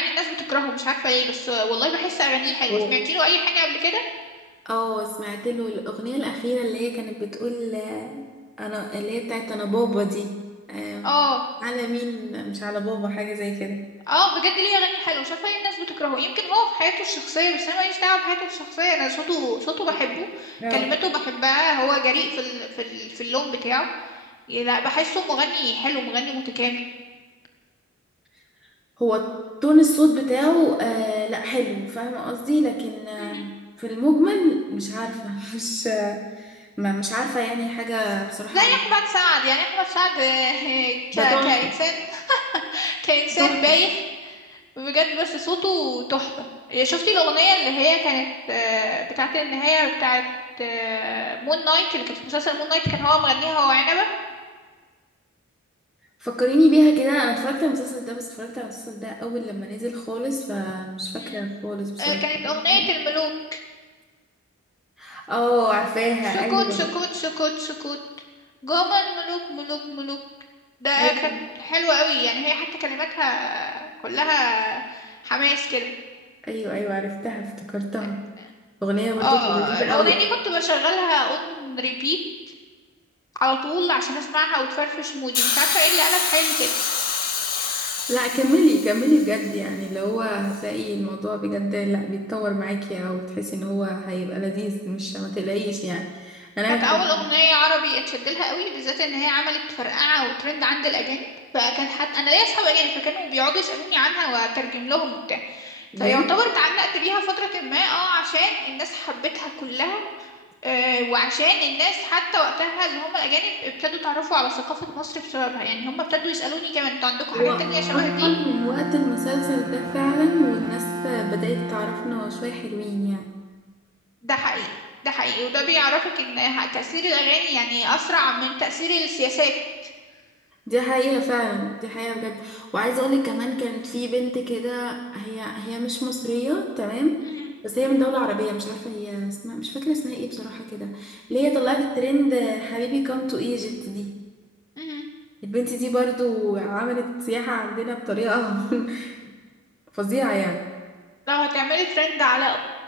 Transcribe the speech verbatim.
الناس بتكرهه مش عارفة ليه، بس والله باحس أغانيه حلوة. و- سمعتِ له أي حاجة قبل كده؟ اه سمعت له الأغنية الأخيرة اللي هي كانت بتقول آه، أنا اللي هي بتاعت أنا بابا دي. آه، آه، على مين مش على بابا، حاجة زي كده. آه، بجد ليه أغاني حلوة، مش عارفة ليه الناس بتكرهه، يمكن هو في حياته الشخصية، بس أنا ما ليش دعوة بحياته الشخصية، أنا صوته صوته باحبه، اه كلماته باحبها، هو جريء في ال في ال في اللون بتاعه، لأ باحسه مغني حلو، مغني متكامل. هو تون الصوت بتاعه آه لا حلو، فاهمة قصدي، لكن آه إمم. في المجمل مش عارفة مش آه ما مش عارفة يعني حاجة زي بصراحة. أحمد سعد، يعني أحمد سعد ده ك تحفة. كإنسان كإنسان تحفة. بايخ بجد، بس صوته تحفة. شفتي الأغنية اللي هي كانت آه، بتاعة النهاية بتاعة مون نايت، اللي كانت في مسلسل مون نايت، كان هو مغنيها هو عنبة. فكريني بيها كده، انا اتفرجت على المسلسل ده، بس اتفرجت على المسلسل ده اول لما نزل خالص، فمش مم. فاكرة خالص آه، بصراحة. كانت أغنية الملوك. اه عارفاها سكوت ايوه. سكوت سكوت سكوت، جوه الملوك ملوك ملوك. ده كانت ايوه حلوة قوي، يعني هي حتى كلماتها كلها حماس كده. ايوه ايوه عرفتها افتكرتها. اغنية برضو اه، لذيذة الأغنية دي قوي. كنت بشغلها اون ريبيت على طول عشان اسمعها وتفرفش مودي، مش عارفة ايه اللي قلب حالي كده. لا كملي كملي بجد، يعني اللي هو هتلاقي الموضوع بجد لا بيتطور معاكي، او تحسي ان هو هيبقى لذيذ، مش ما تقلقيش يعني. انا كانت اول كنت اغنية عربي اتشد لها قوي، بالذات ان هي عملت فرقعة وترند عند الاجانب، فكان حتى انا ليا اصحاب اجانب فكانوا بيقعدوا يسالوني عنها واترجم لهم وبتاع، بجد. فيعتبر اتعلقت بيها فترة ما، اه عشان الناس حبتها كلها. آه، وعشان الناس حتى وقتها اللي هم الاجانب ابتدوا يتعرفوا على ثقافة مصر بسببها، يعني هم ابتدوا يسالوني كمان انتوا عندكم هو حاجات تانية شبه دي. اصلا من وقت المسلسل ده فعلا، والناس بدأت تعرفنا شوية حلوين يعني. ده حقيقي، ده حقيقي، وده بيعرفك ان تأثير الاغاني يعني اسرع من تأثير السياسات. دي حقيقة فعلا، دي حقيقة بجد. وعايزة اقولك كمان كانت في بنت كده، هي هي مش مصرية تمام، مم. بس هي من دولة عربية، مش عارفة هي اسمها، مش فاكرة اسمها ايه بصراحة كده، اللي هي طلعت الترند حبيبي كام تو ايجيبت دي. مم. البنت دي برضو عملت سياحة عندنا بطريقة فظيعة يعني. لو هتعملي ترند على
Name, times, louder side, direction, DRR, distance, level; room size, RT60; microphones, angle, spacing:
voice 1, 0.0-4.0 11.0-11.4 14.1-24.2 24.5-26.8 33.2-33.4 38.5-42.4 42.7-50.2 50.6-54.1 61.2-61.4 62.0-63.6 66.3-68.0 68.6-70.2 70.8-71.1 71.6-75.9 79.2-80.2 80.4-82.2 83.4-86.7 96.8-101.3 101.5-110.3 110.6-118.3 124.2-124.7 125.0-129.5 129.8-129.9 137.3-137.5 137.9-138.0 141.6-141.8 144.8-145.0 151.3-152.6, left 2 dB, 15° left, 4 dB, 1.3 m, -23 dB
voice 2, 4.6-8.3 8.6-10.4 10.7-11.1 11.6-13.8 20.6-20.9 29.0-38.7 41.1-41.7 43.4-43.6 56.2-62.8 65.0-66.9 71.0-71.4 76.4-78.2 78.8-80.1 87.8-97.3 105.9-106.3 117.3-117.6 117.9-123.3 125.6-125.7 130.7-137.2 137.6-144.1 145.4-149.3 149.9-150.6, equal, ahead, 0 dB, 1.0 m, -25 dB
Hiss, 85.3-89.5 90.5-90.6, left 6 dB, 40° left, 1.6 m, -25 dB
Bowed string instrument, 117.3-123.3, right 1 dB, 20° right, 0.6 m, -31 dB
17.0 x 6.9 x 10.0 m, 1.4 s
head